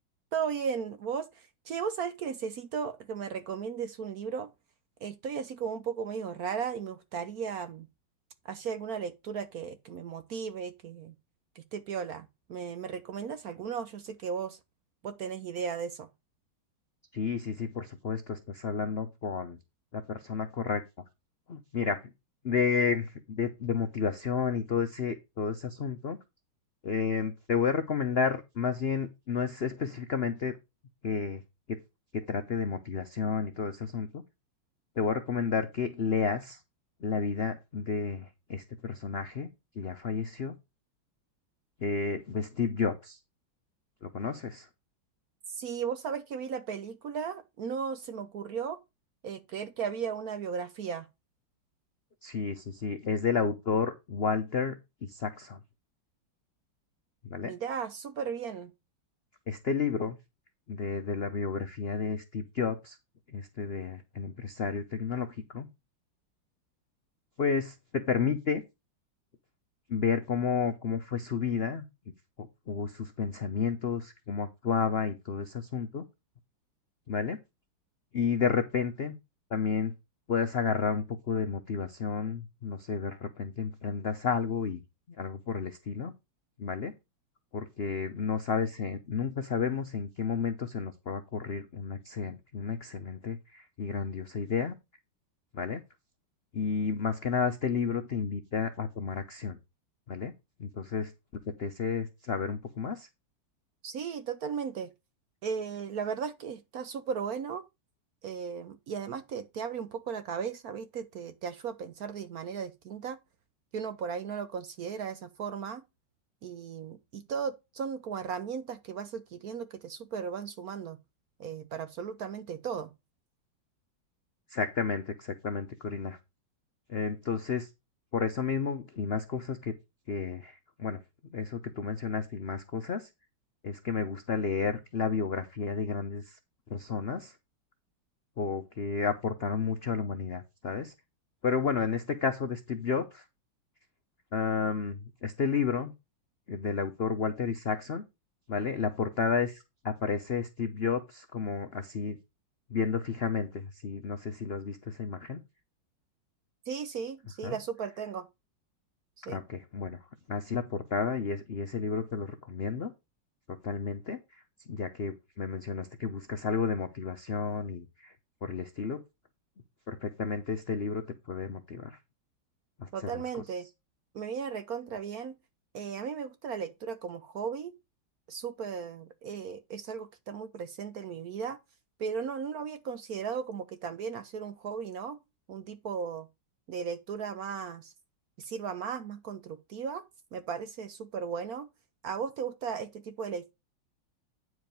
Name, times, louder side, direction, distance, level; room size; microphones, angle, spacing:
voice 1, 0.3-4.5 5.0-7.9 8.4-11.1 11.6-14.6 15.0-16.1 45.5-48.8 49.2-51.1 57.4-58.7 103.8-104.9 105.4-107.6 108.2-113.2 113.7-115.8 116.4-121.0 121.4-122.9 156.7-158.3 159.3-159.4 172.9-173.7 174.1-175.4 175.7-177.7 178.3-181.6 182.0-185.2 185.5-186.3 186.7-187.9 188.4-190.0 190.3-191.7 192.0-193.5, right 7 dB, 65° right, 1.0 m, -36 dB
voice 2, 17.1-19.6 19.9-20.8 21.5-22.0 22.4-26.2 26.8-30.6 31.0-31.4 32.3-34.2 35.0-36.6 37.0-39.5 39.8-40.6 41.8-43.2 44.0-44.7 52.2-54.8 55.0-55.6 57.3-57.5 59.5-60.2 60.7-63.0 63.3-65.7 67.4-68.6 69.9-71.8 72.4-76.0 77.1-77.4 78.1-79.1 79.5-79.9 80.3-84.8 85.2-86.1 86.6-86.9 87.5-94.7 95.5-95.8 96.5-99.6 100.1-100.3 100.6-101.1 101.6-103.1 124.5-126.2 126.9-127.7 128.1-129.7 130.1-130.5 130.8-131.0 131.3-133.1 133.6-136.4 136.7-137.3 138.4-140.9 141.4-143.2 144.3-145.9 146.5-148.0 148.5-152.2 152.7-155.4 157.4-157.6 159.3-160.0 160.3-162.9 163.5-164.2 164.7-168.1 168.4-169.0 169.9-172.0 172.8-172.9 173.3-173.4, left 6 dB, 65° left, 0.6 m, -31 dB
9.4 x 4.8 x 5.2 m
omnidirectional pair, 2.2 m